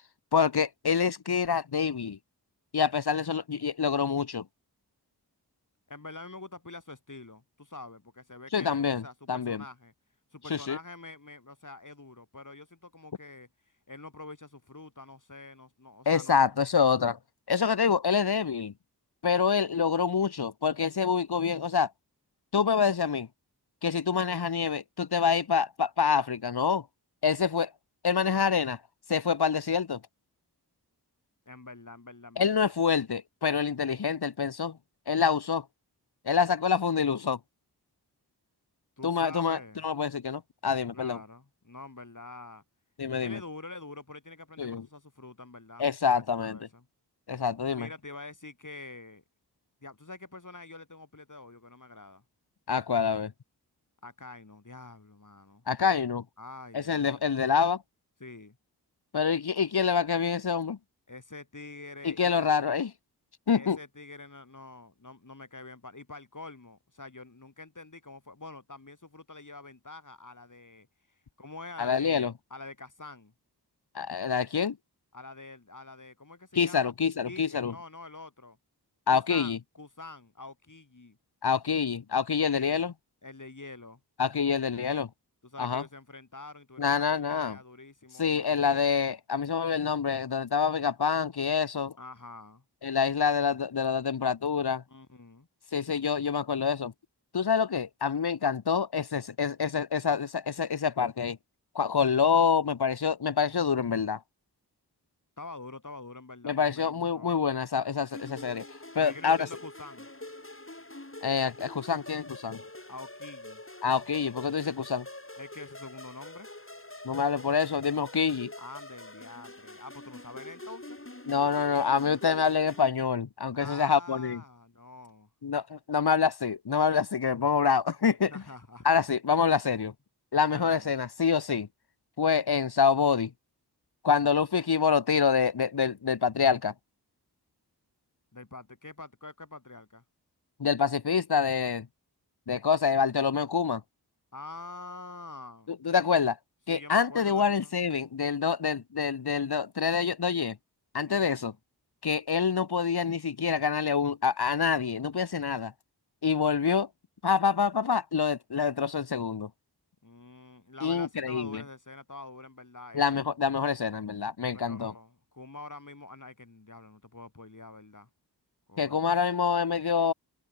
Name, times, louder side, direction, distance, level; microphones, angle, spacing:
voice 1, 0.3-2.2 2.7-4.4 8.5-9.6 10.5-10.8 16.1-17.2 17.5-18.7 19.2-21.9 22.5-23.3 23.8-26.8 27.2-27.7 28.0-28.8 29.1-30.0 32.4-34.8 35.1-35.6 36.3-37.4 39.0-41.2 43.0-43.4 44.6-44.9 45.8-46.6 47.3-47.9 52.7-53.3 55.7-56.2 56.7-57.8 59.1-60.8 62.0-62.9 63.5-63.8 71.8-72.3 73.9-74.8 76.5-77.7 79.1-79.6 81.4-82.9 84.2-85.1 85.6-85.8 86.8-87.6 88.2-91.9 92.8-94.8 95.7-96.9 97.3-101.4 101.7-104.2 106.4-108.6 108.9-109.4 111.2-112.6 113.8-115.1 117.0-118.5 121.3-124.4 125.4-128.4 128.8-129.9 130.3-131.7 132.2-133.3 134.0-136.7 140.6-141.9 142.5-143.8 145.7-146.4 146.7-150.6 150.9-151.5 152.0-155.7 156.2-156.9 157.2-159.5 160.8-161.6 162.9-164.9 168.8-170.1, left 6 dB, 70° left, 0.9 m, -26 dB
voice 2, 5.9-9.9 10.3-13.5 13.9-16.5 31.5-32.7 39.0-39.8 40.9-42.6 43.2-46.9 47.6-49.2 49.8-52.2 54.0-55.6 56.4-57.3 58.2-58.6 61.1-62.5 63.5-70.9 71.4-73.3 75.1-77.0 77.3-78.6 79.1-81.2 82.4-82.9 83.2-84.0 85.4-88.8 92.0-92.6 94.9-95.5 105.4-107.4 109.0-110.1 112.9-113.6 115.4-116.5 118.6-121.0 123.5-125.3 128.3-128.9 130.5-130.9 138.3-140.0 144.3-145.7 146.7-147.7 151.0-151.6 160.0-163.3 164.6-168.1 168.7-169.1, left 3 dB, 50° left, 2.6 m, -46 dB
sound 1, 108.1-122.9, left 2 dB, 30° left, 5.2 m, -46 dB
wide cardioid pair, 45°, 41 cm